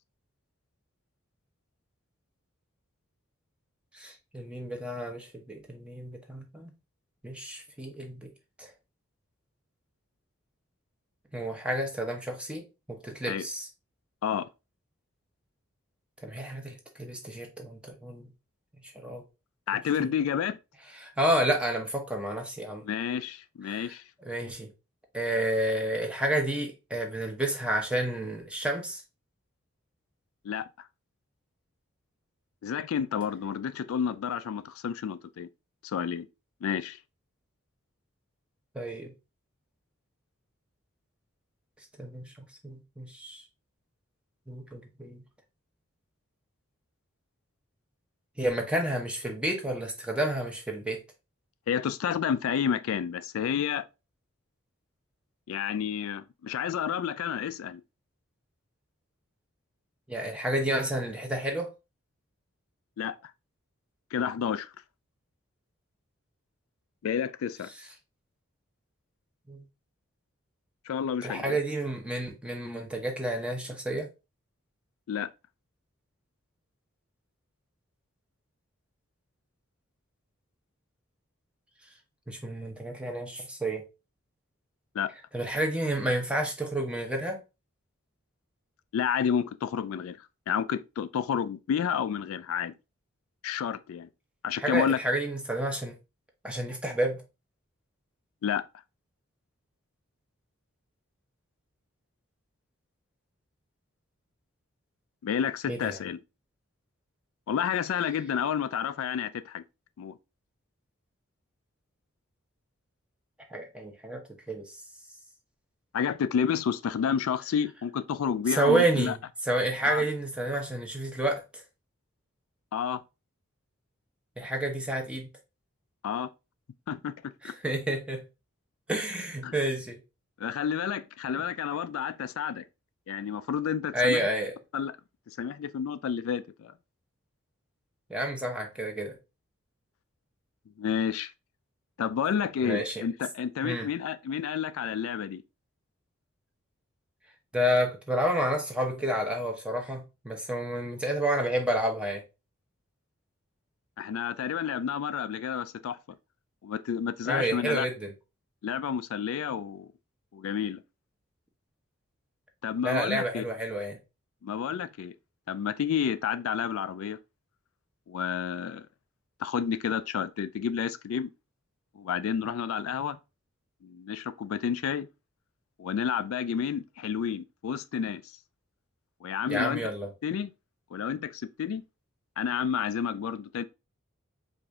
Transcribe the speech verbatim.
الميم بتاعها مش في البيت، الميم بتاعها مش في البيت. هو حاجة استخدام شخصي أيوة. وبتتلبس. اه طب ايه الحاجات اللي بتتلبس؟ تيشيرت، بنطلون، شراب. اعتبر دي اجابات. اه لا انا بفكر مع نفسي يا عم. ماشي ماشي ماشي. آه الحاجة دي آه بنلبسها عشان الشمس. لا ذاك انت برضه ما رضيتش تقول نضاره عشان ما تخصمش نقطتين سؤالين. ماشي طيب استخدام شخصي مش في البيت. هي مكانها مش في البيت ولا استخدامها مش في البيت؟ هي تستخدم في اي مكان بس هي يعني مش عايز اقرب لك انا اسأل. يعني الحاجة دي مثلا ريحتها حلوة؟ لا كده حداشر باقيلك تسعة ان شاء الله. مش الحاجة هجيب. دي من من منتجات العناية الشخصية؟ لا مش من منتجات العناية الشخصية. لا طب الحاجة دي ما ينفعش تخرج من غيرها؟ لا عادي ممكن تخرج من غيرها، يعني ممكن ت- تخرج بيها او من غيرها عادي مش شرط يعني. عشان كده حاجة بقول لك الحاجة دي بنستخدمها عشان عشان نفتح باب؟ لا. باقيلك ايه ست ده يعني؟ اسئله والله حاجه سهله جدا، اول ما تعرفها يعني هتضحك موت. حاجة يعني حاجة بتتلبس. حاجه بتتلبس واستخدام شخصي، ممكن تخرج بيها وممكن ثواني لا. ثواني الحاجة نعم دي بنستخدمها عشان نشوف الوقت. اه الحاجة دي ساعة ايد. اه ماشي. خلي بالك خلي بالك انا برضه قعدت اساعدك، يعني المفروض انت ايوه تسامحني ايوه النقطة اللي- تسامحني في النقطه اللي فاتت. آه. يا عم سامحك كده كده. ماشي. طب بقول لك ايه، ماشي انت بس. انت مين مم. مين قال- مين قال لك على اللعبه دي؟ ده كنت بلعبها مع ناس صحابي كده على القهوة بصراحة، بس من من ساعتها بقى أنا بحب ألعبها يعني. احنا تقريبا لعبناها مره قبل كده بس تحفه، وما ت- ما أيوة تزهقش هي منها. حلوة لا جدا. لعبه مسليه و... وجميله. طب ما لا لا بقول لعبة لك حلوة ايه حلوة يعني. ما بقول لك ايه طب ما تيجي تعدي عليا بالعربيه وتاخدني كده تش... ت- تجيب لي ايس كريم، وبعدين نروح نقعد على القهوه نشرب كوبايتين شاي ونلعب بقى جيمين حلوين في وسط ناس. ويا عم يا لو عم انت يلا. كسبتني ولو انت كسبتني انا يا عم عازمك برضو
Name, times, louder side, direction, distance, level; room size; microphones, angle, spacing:
voice 1, 3.9-6.7 7.2-8.3 8.6-8.7 11.3-13.7 16.2-18.3 18.8-19.2 20.0-20.1 20.9-22.8 23.7-23.9 24.2-24.7 25.1-29.0 38.7-39.1 42.0-42.3 42.6-43.4 44.5-45.2 48.4-51.0 60.1-61.7 69.5-69.6 71.2-74.1 82.3-83.8 85.3-87.4 94.6-96.0 96.4-97.2 105.7-106.0 113.5-114.2 114.5-114.8 118.5-119.2 119.4-121.6 124.4-125.3 127.4-128.3 128.9-130.0 133.9-134.5 138.1-139.2 142.6-143.0 143.6-143.9 147.5-152.2 157.3-158.1 162.8-164.0 179.5-180.1, right 1 dB, 5° right, 0.9 m, -30 dB
voice 2, 19.7-20.6 22.8-24.0 30.4-30.9 32.6-35.5 35.8-36.3 36.6-37.0 51.7-53.9 55.5-57.8 63.0-63.3 64.1-64.7 67.0-67.7 70.9-71.6 75.1-75.3 84.9-85.1 88.9-92.7 93.4-94.1 94.4-95.0 98.4-98.7 105.2-106.2 107.5-109.6 110.0-110.2 115.9-119.1 119.8-120.0 122.7-123.0 126.0-126.3 126.9-127.5 129.4-129.6 130.4-132.6 133.1-134.2 134.7-134.9 135.4-136.7 140.8-141.3 142.0-145.4 154.0-156.0 156.6-157.9 158.6-159.9 160.3-160.8 162.6-163.4 164.4-165.1 165.5-167.2 168.1-168.9 169.4-171.3 172.0-173.2 173.8-175.1 175.8-178.4 179.2-179.8 180.2-180.5 180.9-181.8 182.4-183.6, left 8 dB, 80° left, 0.3 m, -30 dB
4.8 x 2.6 x 3.4 m
head